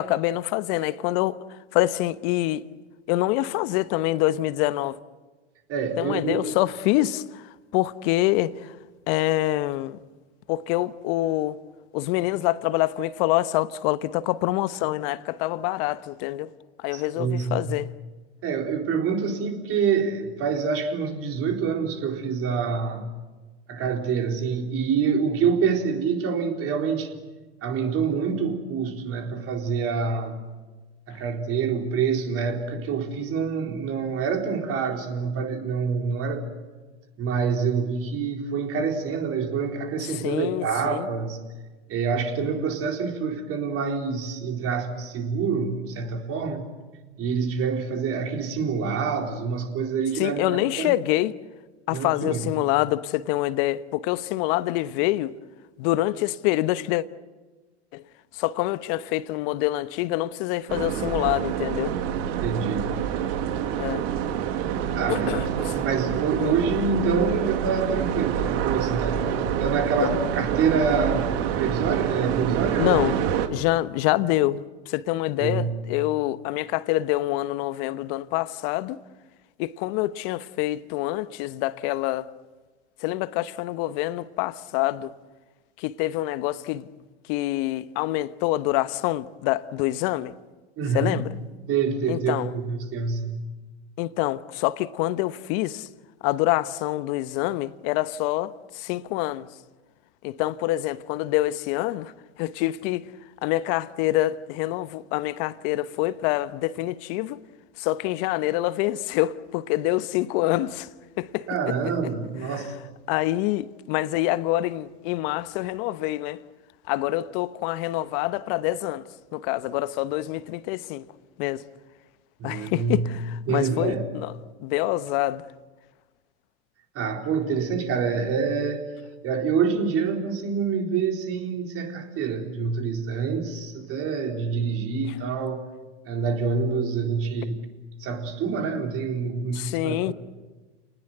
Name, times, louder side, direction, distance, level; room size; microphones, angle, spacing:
voice 1, 0.0-2.6 3.1-5.0 6.0-8.8 9.1-10.0 10.5-11.6 11.9-16.5 16.8-17.9 40.1-41.1 50.1-51.3 51.9-55.4 55.8-57.1 57.9-58.0 58.3-62.0 63.8-64.0 65.1-65.7 66.4-66.5 70.0-70.2 72.8-73.2 73.5-79.0 79.6-82.3 83.0-85.1 85.8-86.9 87.3-90.3 90.9-91.3 92.1-92.5 94.0-95.9 96.2-99.5 100.2-103.1 103.4-107.4 107.8-110.9 111.2-111.7 113.1-116.4 116.9-121.1 121.4-121.6 122.4-124.3 124.6-125.4 139.5-140.1, left 16 dB, 55° left, 1.1 m, -26 dB
voice 2, 5.7-6.6 16.9-17.8 18.4-23.1 23.7-27.2 27.6-30.5 31.1-36.4 37.2-41.4 41.9-46.7 47.2-50.9 51.9-52.5 62.4-63.1 64.9-65.4 65.7-69.3 69.6-73.0 75.4-75.7 90.8-91.2 91.7-93.4 111.5-112.8 122.4-123.1 123.5-124.1 126.9-128.9 129.2-135.6 136.0-137.7 138.0-140.1, right 5 dB, 40° right, 4.2 m, -26 dB
sound 1, 60.7-73.5, right 9 dB, 60° right, 2.3 m, -27 dB
29.0 x 19.5 x 8.0 m
hypercardioid pair, 100°, 34 cm